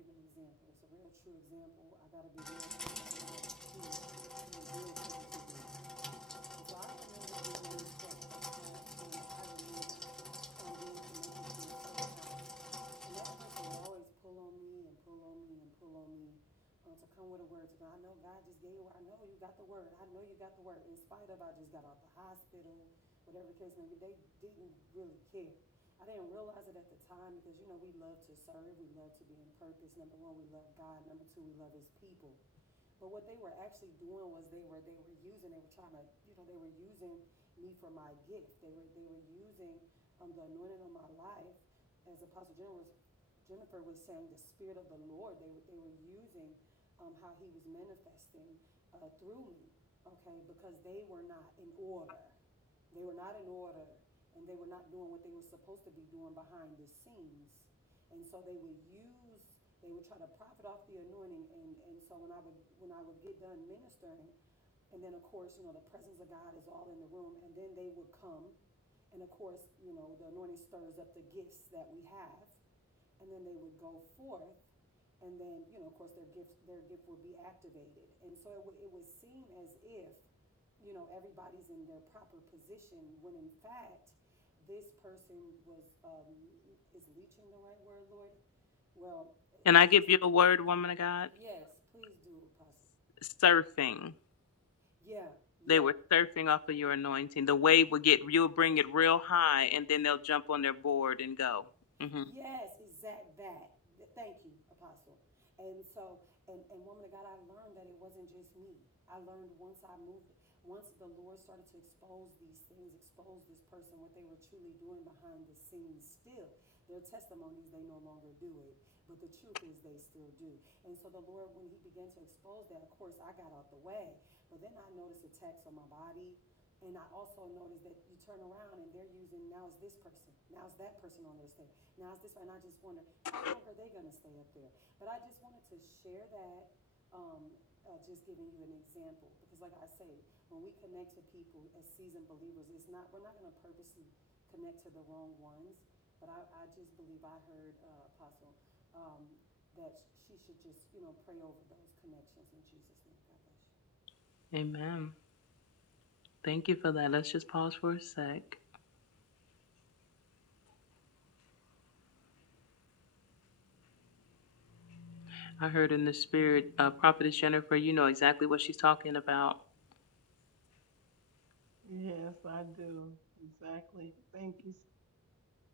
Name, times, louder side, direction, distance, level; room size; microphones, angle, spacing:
voice 1, 0.0-4.0 4.5-5.8 6.6-12.5 13.0-32.4 32.6-42.9 43.4-49.7 50.0-52.4 52.9-68.6 68.9-72.5 72.9-74.6 75.0-80.2 80.8-88.4 88.7-90.0 91.3-92.8 94.8-95.9 97.6-97.7 102.0-136.7 137.1-145.8 146.2-149.4 149.7-153.7, equal, 15° right, 2.7 m, -54 dB
sound 1, 2.4-13.9, left 1 dB, 5° left, 0.9 m, -47 dB
voice 2, 89.7-91.3 93.4-94.1 95.7-101.6 102.0-102.3 133.3-133.5 154.5-155.1 156.4-158.4 164.9-169.5, left 8 dB, 85° left, 0.5 m, -29 dB
voice 3, 171.8-174.8, right 4 dB, 85° right, 0.9 m, -45 dB
17.5 x 7.2 x 4.8 m
head